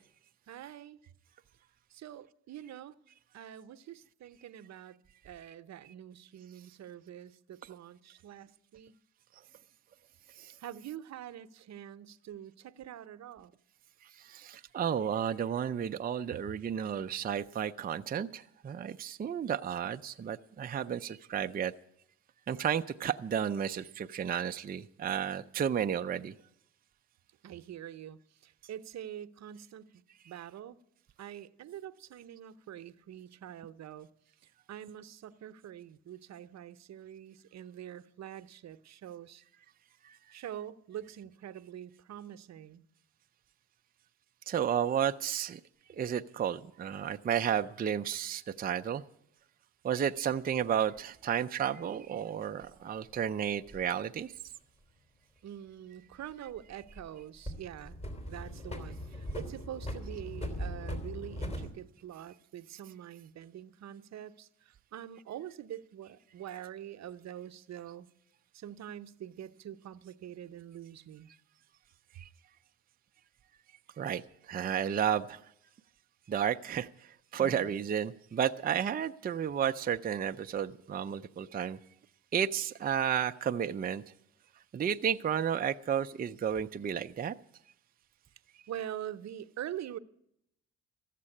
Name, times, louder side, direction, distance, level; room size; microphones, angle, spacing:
voice 1, 0.5-1.0 1.9-3.0 3.3-5.0 5.2-9.0 10.6-13.5 27.4-29.9 30.2-30.8 31.2-34.1 34.4-39.4 40.3-42.8 55.4-68.1 68.5-71.3 77.4-77.8 88.7-90.0, right 11 dB, 60° right, 0.8 m, -45 dB
voice 2, 14.2-21.7 22.5-26.3 40.0-40.2 44.5-45.6 46.0-49.0 49.8-54.3 72.2-72.3 74.0-74.2 74.5-75.4 76.3-81.8 82.3-84.0 84.7-87.3, right 8 dB, 30° right, 0.5 m, -32 dB
sound 1, 51.0-51.1 52.6-53.9 56.1-57.1 57.4-61.7, equal, 20° left, 3.1 m, -40 dB
14.5 x 7.5 x 9.8 m
cardioid pair, 90°, 30 cm